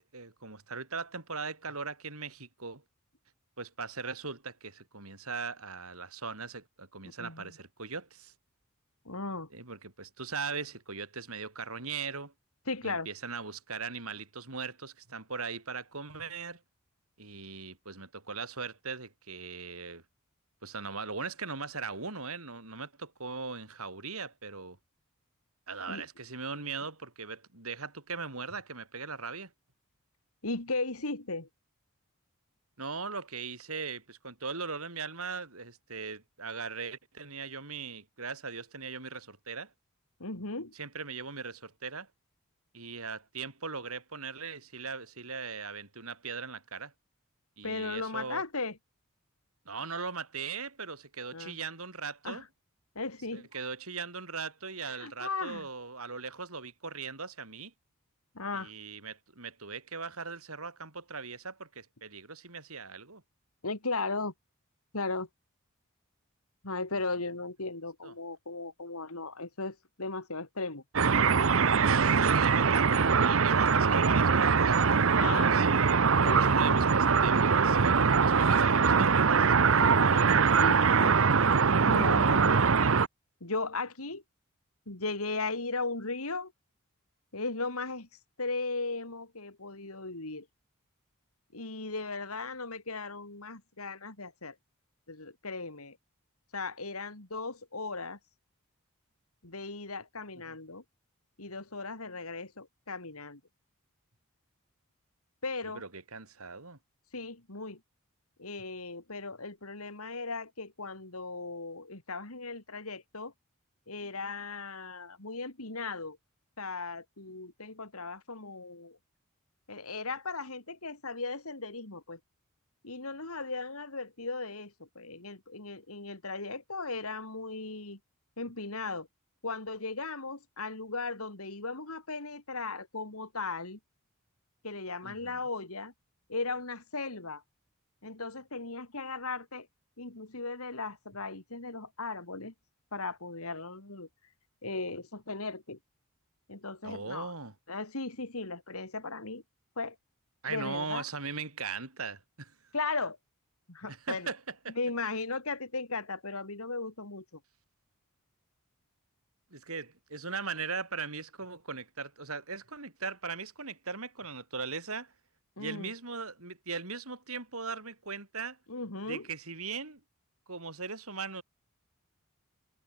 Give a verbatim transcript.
eh, como está ahorita la temporada de calor aquí en México, pues pasa, resulta que se comienza a las zonas, se comienzan uh-huh. a aparecer coyotes. Uh-huh. ¿Sí? Porque pues tú sabes, el coyote es medio carroñero. Sí, claro. Empiezan a buscar animalitos muertos que están por ahí para comer. Y pues me tocó la suerte de que, pues nomás, lo bueno es que nomás era uno, ¿eh? No, no me tocó en jauría, pero la verdad es que sí me da un miedo porque ve, deja tú que me muerda, que me pegue la rabia. ¿Y qué hiciste? No, lo que hice, pues con todo el dolor en mi alma, este, agarré, tenía yo mi, gracias a Dios tenía yo mi resortera. Uh-huh. Siempre me llevo mi resortera. Y a tiempo logré ponerle, sí le, sí le aventé una piedra en la cara. Y ¿Pero eso... lo mataste? No, no lo maté, pero se quedó ah. chillando un rato. Ah, eh, sí. Se quedó chillando un rato y al rato, ah. a lo lejos lo vi corriendo hacia mí. Ah. Y me, me tuve que bajar del cerro a campo traviesa porque es peligro si me hacía algo. Eh, claro, claro. Ay, pero yo no entiendo cómo, cómo, cómo, no, eso es demasiado extremo. Yo aquí llegué a ir a un río, es lo más extremo que he podido vivir. Y de verdad no me quedaron más ganas de hacer, créeme. O sea, eran dos horas de ida caminando y dos horas de regreso caminando. Pero, pero qué cansado. Sí, muy. Eh, pero el problema era que cuando estabas en el trayecto era muy empinado. O sea, tú te encontrabas como... Era para gente que sabía de senderismo, pues. Y no nos habían advertido de eso, pues. En el, en el, en el trayecto era muy empinado. Cuando llegamos al lugar donde íbamos a penetrar como tal, que le llaman uh-huh. la olla, era una selva. Entonces tenías que agarrarte inclusive de las raíces de los árboles para poder eh, sostenerte. Entonces, oh. no. Sí, sí, sí, la experiencia para mí fue... Ay, no, verdad. Eso a mí me encanta. Claro. Bueno, me imagino que a ti te encanta, pero a mí no me gustó mucho. Es que es una manera, para mí es como conectar, o sea, es conectar, para mí es conectarme con la naturaleza y, mm. el mismo, y al mismo tiempo darme cuenta uh-huh. de que si bien como seres humanos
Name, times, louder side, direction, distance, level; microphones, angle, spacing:
voice 1, 0.1-2.8 3.6-8.3 9.5-12.3 12.8-16.6 17.2-20.0 20.6-24.8 25.7-29.5 32.8-39.7 40.7-42.1 42.7-46.9 47.6-48.4 49.7-52.4 53.3-57.7 58.5-63.2 68.0-68.1 72.2-75.7 76.3-79.9 80.2-80.4 100.5-100.6 105.7-106.8 135.0-135.4 146.8-147.5 150.4-152.5 153.9-154.8 159.5-165.1 165.6-168.6 169.1-170.0 170.5-171.4, right 4 dB, 80° right, 4.5 m, -39 dB
voice 2, 7.0-7.5 9.1-9.5 12.7-13.1 25.9-26.0 30.4-31.5 40.2-40.7 47.6-48.8 51.3-51.6 52.2-52.4 53.0-53.5 54.8-55.7 58.3-58.7 63.6-64.3 64.9-65.3 66.6-70.8 75.1-75.6 76.2-76.8 78.9-79.1 79.8-80.3 80.6-81.2 81.5-82.6 83.4-84.2 84.9-86.5 87.3-88.1 88.4-90.5 91.5-94.6 95.1-96.0 96.5-98.2 99.4-100.8 101.4-103.4 105.4-105.8 107.1-107.8 108.4-113.3 113.9-116.2 116.6-119.0 119.7-122.2 122.8-128.0 128.4-129.1 129.4-133.8 134.6-135.9 136.3-137.4 138.0-139.7 140.0-142.5 142.9-144.1 144.6-145.8 146.5-147.3 147.7-149.4 149.8-150.0 150.5-151.0 152.7-153.2 153.7-154.3 154.8-157.2 165.6-165.9 168.7-169.3, left 3 dB, 80° left, 3.7 m, -37 dB
sound 1, 70.9-83.1, right 5 dB, 65° right, 0.8 m, -23 dB
head